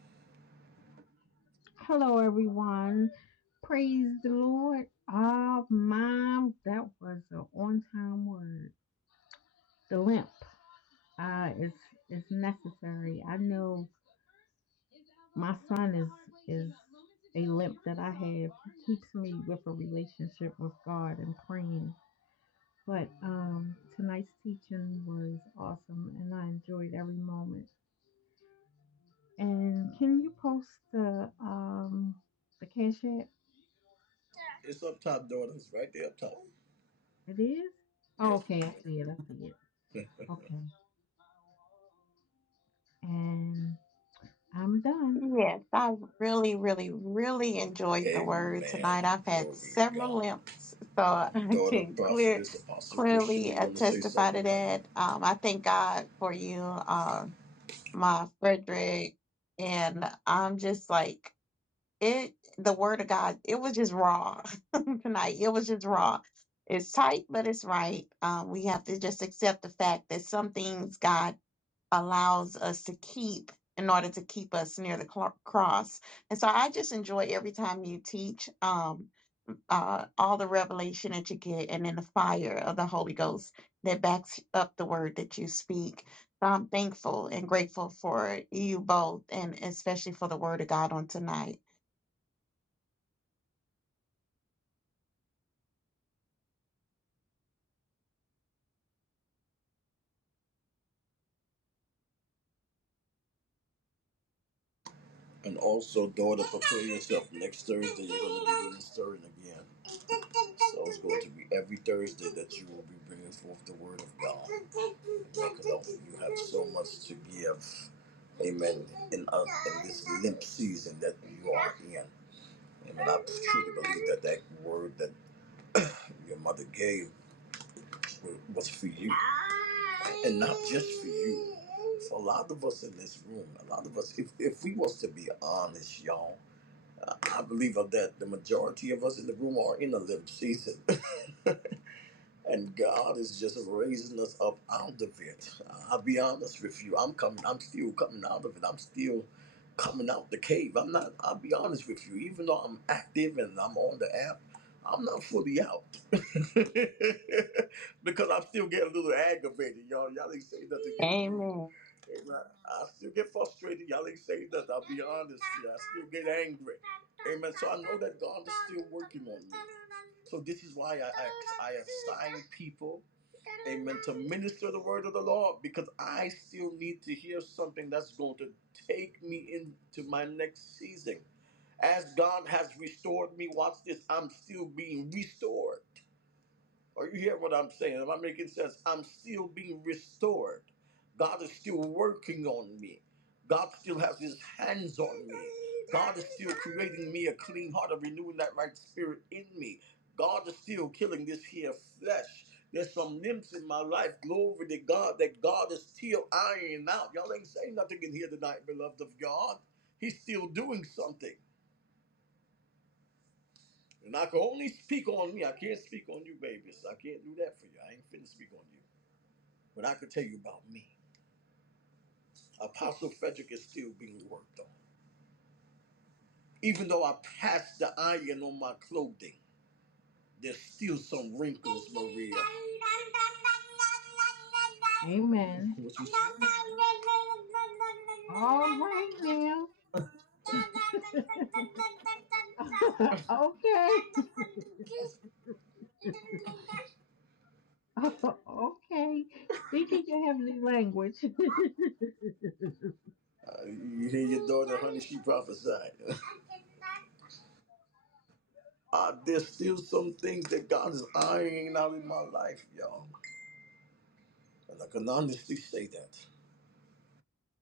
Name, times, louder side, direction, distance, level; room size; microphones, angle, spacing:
voice 1, 1.8-3.2 3.6-8.7 9.9-10.8 11.2-11.8 12.1-13.9 14.9-15.0 15.3-17.1 17.3-21.9 22.9-27.7 29.4-30.6 30.9-32.2 32.8-33.2 37.3-37.7 38.2-39.5 40.3-40.7 43.0-43.8 44.5-45.3 235.0-235.8 238.3-239.7 240.5-240.7 240.9-241.7 242.6-244.5 245.5-246.4 248.0-249.5 249.7-252.9, left 7 dB, 90° left, 0.4 m, -32 dB
voice 2, 34.4-36.5 38.2-38.4 39.9-40.0 48.0-49.1 49.3-50.2 50.5-50.6 51.5-54.6 57.6-58.0 104.9-136.4 136.7-161.4 161.7-173.0 173.4-181.2 181.8-185.8 187.0-190.6 191.2-193.0 193.5-199.8 200.2-202.4 202.7-209.6 210.0-211.3 214.0-218.6 219.8-220.8 222.6-224.7 226.6-229.3 230.4-235.1 235.8-239.4 239.9-243.2 243.9-244.1 244.4-244.5 244.9-245.1 246.0-246.9 248.0-248.1 249.5-249.8 251.5-251.6 253.5-257.4 258.9-263.7 264.7-266.3, right 4 dB, 45° right, 0.6 m, -34 dB
voice 3, 45.2-50.7 51.0-52.4 53.0-57.3 57.9-59.1 59.6-61.2 62.0-62.3 62.6-66.2 66.7-71.3 71.9-73.4 73.8-79.1 79.5-83.5 83.8-91.6 161.0-161.7, left 1 dB, 5° left, 0.4 m, -31 dB
5.0 x 2.1 x 2.3 m
head